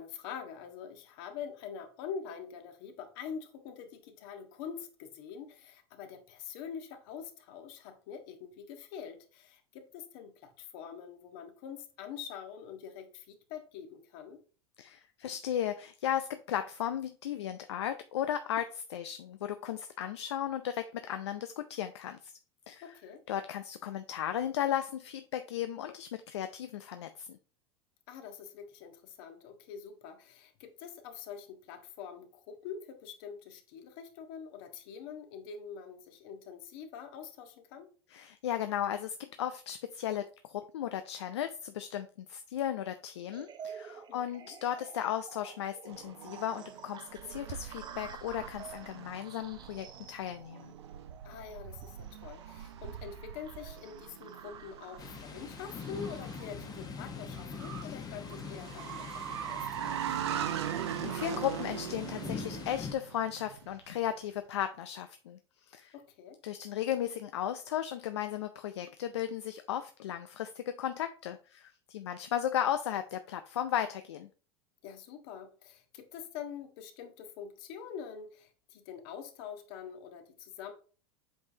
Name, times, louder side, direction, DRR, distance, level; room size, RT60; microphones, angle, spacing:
voice 1, 0.0-14.4 22.8-23.2 28.1-37.9 44.1-44.6 51.2-60.2 65.9-66.4 74.8-80.7, left 7 dB, 60° left, 6 dB, 1.4 m, -45 dB
voice 2, 14.8-22.3 22.7-22.8 23.3-27.4 38.1-50.7 57.8-58.0 61.0-65.4 65.7-65.9 66.4-74.3, left 10 dB, 75° left, 9 dB, 0.5 m, -35 dB
sound 1, 43.3-57.6, right 7 dB, 30° right, 0.7 m, -51 dB
sound 2, 45.9-63.9, right 10 dB, 75° right, 0.6 m, -41 dB
Thunder, 55.0-62.9, left 6 dB, 25° left, 1.0 m, -43 dB
7.9 x 4.8 x 2.7 m, 0.39 s
hypercardioid pair, 90°, 14 cm